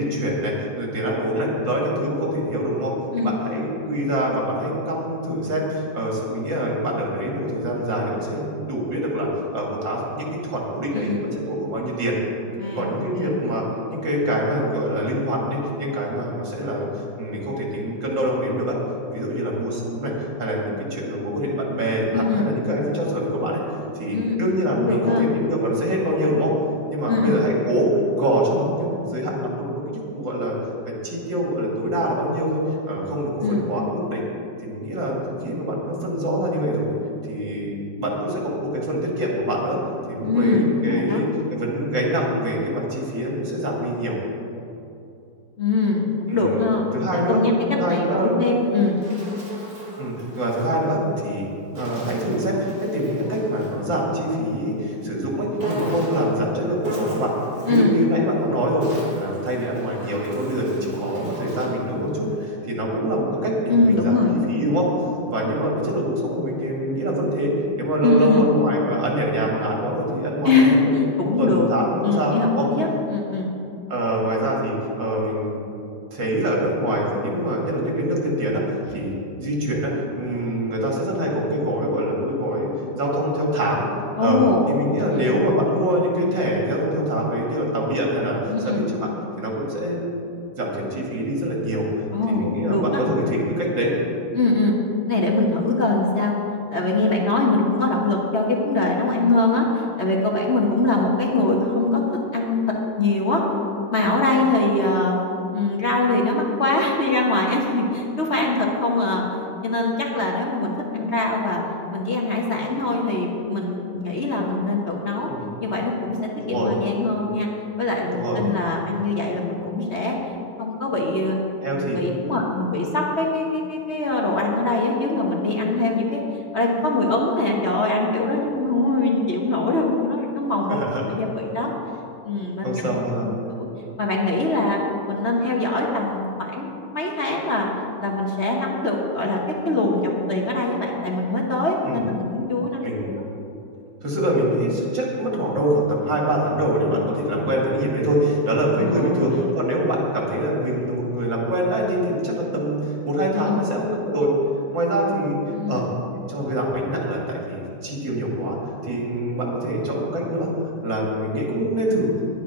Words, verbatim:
Chuyển này, rồi tiếng ăn uống này, đó là những thứ mà không thể thiếu được, đúng không? Thì bạn Ừm. hãy quy ra và bạn hãy căn thử xem, ờ, s mình nghĩ là bạn ở đấy một thời gian dài thì bạn sẽ đủ biết được là, ờ, một tháng những cái khoản cố định đấy thì Ừm. bạn sẽ có bao nhiêu tiền. À, Còn những cái việc mà những cái cái mà, gọi là, linh hoạt đi, những cái mà nó sẽ là, ừm, mình không thể tính cân đo đong đếm được á, ví dụ như là mua sắm này, hay là những cái chuyện là mối quan hệ bạn bè chẳng hạn, hay là Ừm. những cái cho sở thích của bạn ấy, thì Ừm, đương nhiên là cũng mình được không thể ha. đếm được là nó sẽ hết bao nhiêu, đúng không? Nhưng mà bây giờ Ừm. hãy cố gò cho nó một cái giới hạn, à, một một cái chút, gọi là, ờ, chi tiêu, gọi là, tối đa là bao nhiêu thôi, ờ, không được có vượt Ừm. quá cái mức đấy. Thì mình nghĩ là khi mà bạn đã phân rõ ra như vậy rồi, thì bạn cũng sẽ có một cái phần tiết kiệm của bạn nữa, thì lúc đấy Ừm, đúng rồi cái đó. cái vấn gánh nặng về cái mặt chi phí nó cũng sẽ giảm đi nhiều. Ừm, cũng được Ừm, ha, thứ mình sẽ hai nữa cân nhắc cái thứ cách hai này thử nữa xem. Ừm. Ừm, và thứ hai nữa thì, ờ, hãy thử xem, hãy tìm những cái cách mà nó giảm chi phí sử dụng ấy, nhưng mà không làm giảm chất lượng cuộc sống của bạn. Ví dụ Ừm. như nãy bạn có nói rồi, là thay vì ăn ngoài nhiều thì thôi bây giờ mình chịu khó mất thời gian mình nấu một chút, thì nó cũng là một cái cách để mà Ừm, mình đúng giảm rồi. chi phí, đúng không? Và nhưng mà cái chất lượng cuộc sống của mình thì mình nghĩ là vẫn thế, nếu mà lâu Ừm, lâu ừm. ăn ngoài mà ăn ở nhà mà ngán quá rồi thì ăn ngoài một lần thôi, một Cũng tuần, một được, tháng thì không ừm, sao, nghe hợp đúng không? lý á. Ừm, ừm. Ờ, ngoài ra thì, ờ, mình thấy là ở nước ngoài và những mà nhất là những cái nước tiên tiến á, thì di chuyển á, ừm, người ta sẽ rất hay có một cái gói, gọi là, một cái gói giao thông theo tháng. Ờ, Ồ! thì mình nghĩ là Ừm, nếu ừm. mà bạn mua những cái thẻ giao thông theo tháng đấy như là tàu điện hay là Ừm, xe ừm. buýt chẳng hạn, thì nó cũng sẽ giảm thiểu chi phí đi rất là nhiều. Thì Ồ, mình nghĩ cũng là được bạn á. có thể thử cái cách đấy. Ừm, ừm, cái này để mình thử coi làm sao. Tại vì nghe bạn nói thì mình cũng có động lực cho cái vấn đề nấu ăn hơn á, tại vì cơ bản mình cũng là một cái người không có thích ăn thịt nhiều á. Mà ở đây thì, ờ, ừm, rau thì nó mắc quá, đi ra ngoài ăn thì cứ phải ăn thịt không à. Cho nên chắc là nếu mà mình thích ăn rau và mình chỉ ăn hải sản thôi thì mình nghĩ là mình nên tự nấu, Ừm. như vậy nó cũng sẽ tiết Đúng kiệm rồi. thời gian hơn nha. Với lại mình Đúng rồi. tin là ăn như vậy là mình cũng sẽ không có bị, ờ, Healthy. bị đúng rồi, mình bị sốc cái cái cái cái cái, ơ, đồ ăn ở đây á, chứ mà mình đi ăn theo những cái ở đây cũng có người Ấn nè, trời ơi, ăn kiểu đó chắc ôi, chịu hổng nổi đâu, nó nó màu nồng về gia vị lắm. Ừm, nên Không chắc là sao, không mình sao. thử. Mà bạn nghĩ là mình nên theo dõi tầm khoảng mấy tháng là là mình sẽ nắm được, gọi là, cái cái luồng dòng tiền ở đây á bạn? Tại mình mới tới á, nên Ừm, là mình cũng chưa có nắm mình á. thực sự là mình nghĩ ch chắc mất khoảng đâu khoảng tầm hai ba tháng đầu để bạn có thể làm quen với cái nhịp đấy thôi, đó là với người bình Ồ, thường. vậy Còn nếu mà bạn cảm thấy là mình là một người làm quen đã nhanh thì chắc là tầm một hai tháng Ừm. là sẽ ô kê rồi. Ngoài ra thì, ờ, Ừm. để cho cái giảm gánh nặng là tại vì chi tiêu nhiều quá, thì bạn có thể chọn một cách nữa là mình nghĩ cũng nên thử.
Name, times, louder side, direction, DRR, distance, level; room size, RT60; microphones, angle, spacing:
voice 1, 0.0-12.2 12.7-16.9 17.2-18.8 19.1-20.1 20.4-23.6 23.9-26.5 26.9-30.6 30.8-34.2 34.6-37.0 37.3-39.8 40.1-44.2 46.3-46.7 46.9-47.4 47.8-48.4 50.0-51.5 51.7-57.3 57.7-64.9 65.3-72.7 73.9-75.6 76.1-83.9 84.2-84.4 84.7-89.1 89.4-90.1 90.6-91.9 92.3-93.9 115.3-115.5 116.4-116.7 118.1-118.4 121.6-122.0 130.7-131.1 132.6-133.3 141.8-142.0 142.8-143.1 144.0-154.3 154.7-155.8 156.3-160.5 160.8-162.2, equal, 75° right, -2 dB, 3.0 m, -24 dB
voice 2, 12.6-13.3 22.1-22.5 24.1-24.4 24.7-25.3 27.1-27.4 33.4-33.7 40.2-41.2 45.6-47.5 47.9-49.0 57.7-57.9 63.7-64.3 68.0-68.5 70.4-71.7 72.0-73.5 84.2-84.6 85.2-85.4 88.5-88.8 92.1-93.0 94.3-94.8 95.1-96.4 96.7-102.0 102.3-102.6 103.0-103.4 103.9-105.2 105.5-109.2 109.6-111.6 111.9-115.3 115.6-117.5 117.8-120.2 120.6-121.4 121.7-126.2 126.5-130.8 131.1-131.7 132.2-132.9 133.6-133.7 134.0-134.8 135.1-137.7 138.0-139.4 139.6-142.8 148.7-149.5 153.3-153.6 155.5-155.8, left 3 dB, 40° left, -1 dB, 1.3 m, -22 dB
Insect, 48.5-50.7 51.8-53.8 55.6-56.4 56.8-58.0 58.6-61.9, right 2 dB, 60° right, 3.6 m, -35 dB
10.5 x 10.0 x 5.8 m, 2.7 s
omnidirectional pair, 2.0 m